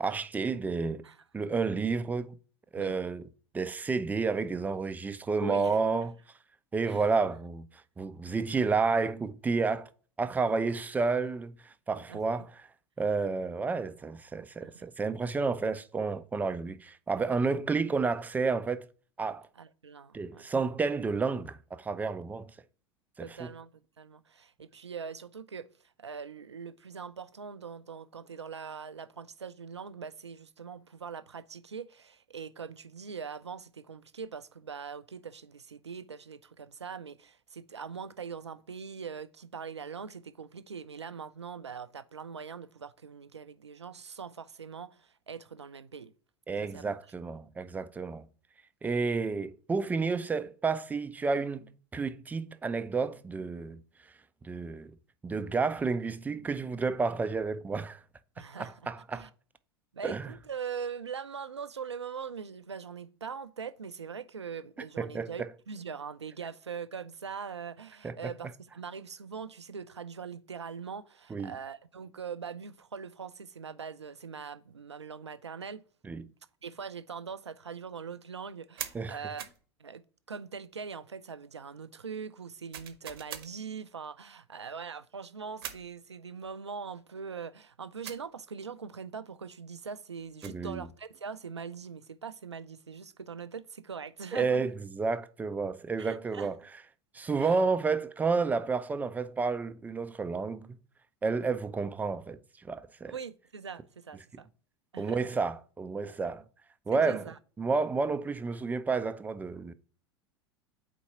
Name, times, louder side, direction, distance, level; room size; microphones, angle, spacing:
voice 1, 0.0-1.0 1.3-2.4 2.7-3.3 3.5-6.1 6.7-7.7 8.0-9.9 10.2-12.5 13.0-18.9 19.2-19.5 20.1-22.5 23.2-23.5 46.5-48.3 48.8-53.8 54.4-54.9 55.2-58.0 58.6-59.3 60.0-60.3 65.0-65.3 68.0-68.3 71.3-71.5 76.0-76.3 78.9-79.2 90.4-90.8 94.3-96.6 97.1-100.7 101.2-103.1 105.0-106.4 106.9-107.2 107.6-109.7, right 4 dB, 10° right, 0.4 m, -30 dB
voice 2, 5.4-5.8 6.8-7.1 8.6-8.7 12.1-12.2 14.6-14.9 19.6-20.5 23.2-46.1 46.6-46.9 58.4-58.8 59.1-59.3 59.9-75.8 76.6-79.4 79.8-94.6 96.0-96.5 97.4-97.6 103.0-104.5 104.9-105.4 106.9-107.4, right 6 dB, 85° right, 0.4 m, -42 dB
sound 1, 78.8-79.0 79.4-79.6 82.7-83.5 85.6-85.9 88.0-88.3 90.2-90.6, right 10 dB, 60° right, 0.8 m, -41 dB
4.5 x 4.1 x 5.7 m
figure-of-eight pair, 85°, 14 cm